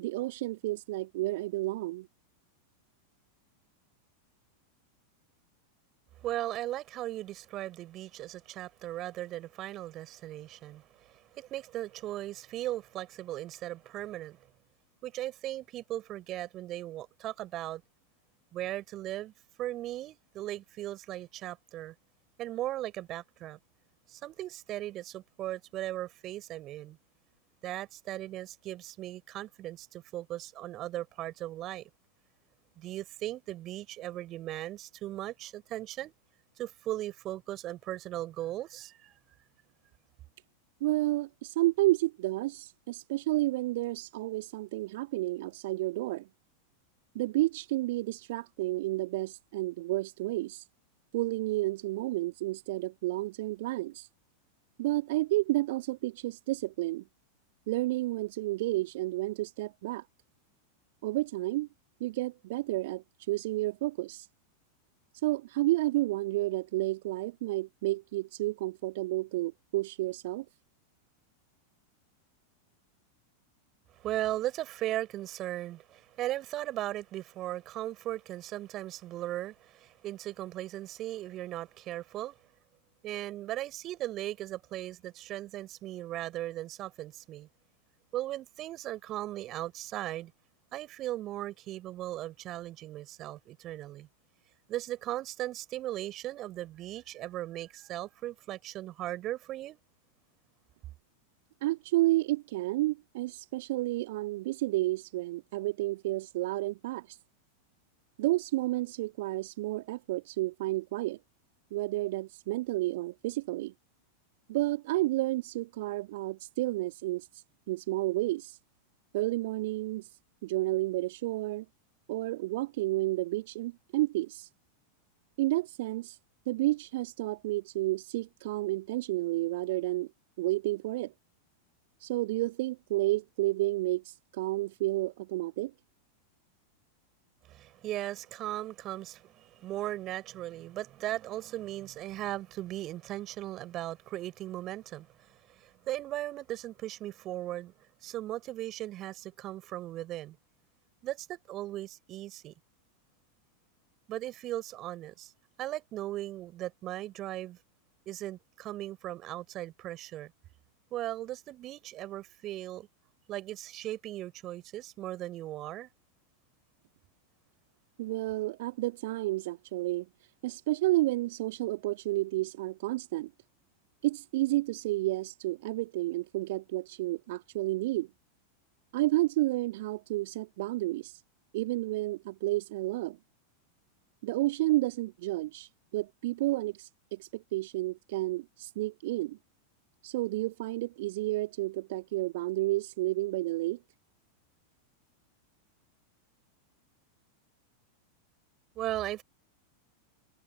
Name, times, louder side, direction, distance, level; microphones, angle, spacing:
voice 1, 0.0-2.1 40.8-46.3 47.1-50.7 51.1-54.1 54.8-57.0 57.7-60.0 61.0-61.7 62.0-64.3 65.2-70.4 101.6-107.2 108.2-111.2 111.7-113.7 114.5-118.6 119.1-120.2 120.4-121.7 122.1-124.5 125.4-126.2 126.5-130.1 130.4-131.1 132.0-135.7 168.0-170.1 170.4-173.3 174.0-178.1 178.9-181.2 181.5-183.2 184.2-189.4 190.0-193.8, right 18 dB, 50° right, 2.0 m, -31 dB
voice 2, 6.2-14.5 15.0-17.8 18.5-19.3 19.6-21.9 22.4-23.6 24.1-27.0 27.6-31.9 32.8-36.1 36.6-39.1 74.0-82.4 83.0-87.5 88.1-90.3 90.7-94.1 94.7-99.8 137.5-147.7 148.0-150.4 151.0-152.5 154.1-155.3 155.6-157.6 158.1-160.3 160.9-162.9 163.3-165.9 198.7-199.2, right 14 dB, 35° right, 5.8 m, -38 dB
figure-of-eight pair, 90°, 0 cm